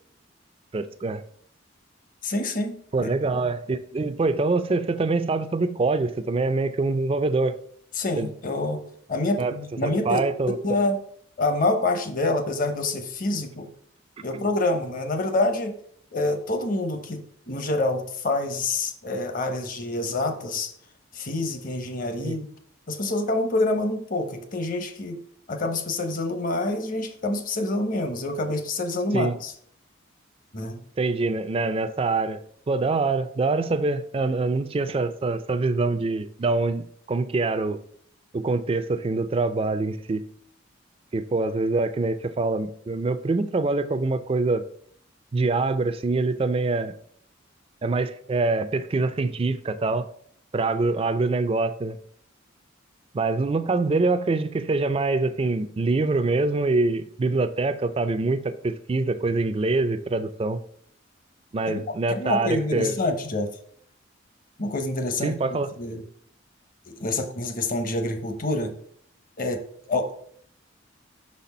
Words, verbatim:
pra- Sim, sim. Pô, legal, é. E, e, pô, então você, você também sabe sobre código, você também é meio que um desenvolvedor, Sim, eu, a minha, né? Você na sabe minha Python. pesquisa, a maior parte dela, apesar de eu ser físico, eu programo, né? Na verdade, é, todo mundo que, no geral, faz é, áreas de exatas, física, engenharia, as pessoas acabam programando um pouco. É que tem gente que acaba especializando mais, gente que acaba especializando menos. Eu acabei especializando Sim, mais, né? entendi, né, né, nessa área. Pô, da hora, da hora saber. Eu, eu não tinha essa, essa, essa visão de da onde, como que era o, o contexto, assim, do trabalho em si. E, pô, às vezes é que nem você fala, meu primo trabalha com alguma coisa de agro, assim, ele também é, é mais é, pesquisa científica e tal, para agro, agronegócio, né? Mas no caso dele, eu acredito que seja mais, assim, livro mesmo e biblioteca, sabe? Muita pesquisa, coisa em inglês e tradução. Quer, Mas quer ver nessa uma coisa área que você... interessante, Jeff? Uma coisa Sim, interessante pode falar. nessa, nessa questão de agricultura. É,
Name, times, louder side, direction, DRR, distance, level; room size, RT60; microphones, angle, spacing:
voice 1, 0.7-1.2 2.9-7.5 8.2-8.3 9.4-9.5 9.8-10.6 14.3-14.5 22.2-22.4 29.1-29.4 31.0-37.8 38.3-40.2 41.1-44.6 45.3-46.9 47.8-50.1 50.5-52.0 53.1-60.6 61.5-62.9 65.2-65.7, right 3 dB, 30° right, 12 dB, 0.3 m, -25 dB
voice 2, 2.2-3.1 3.4-3.5 7.9-8.8 9.1-10.2 10.6-11.0 11.4-13.7 14.2-15.7 16.1-20.7 21.1-22.5 22.9-25.2 25.5-29.5 30.5-30.8 61.7-61.8 62.1-63.5 64.6-66.0 66.9-68.8 69.4-69.6 69.9-70.1, left 2 dB, 45° left, 7 dB, 0.8 m, -27 dB
6.0 x 4.2 x 4.1 m, 0.63 s
head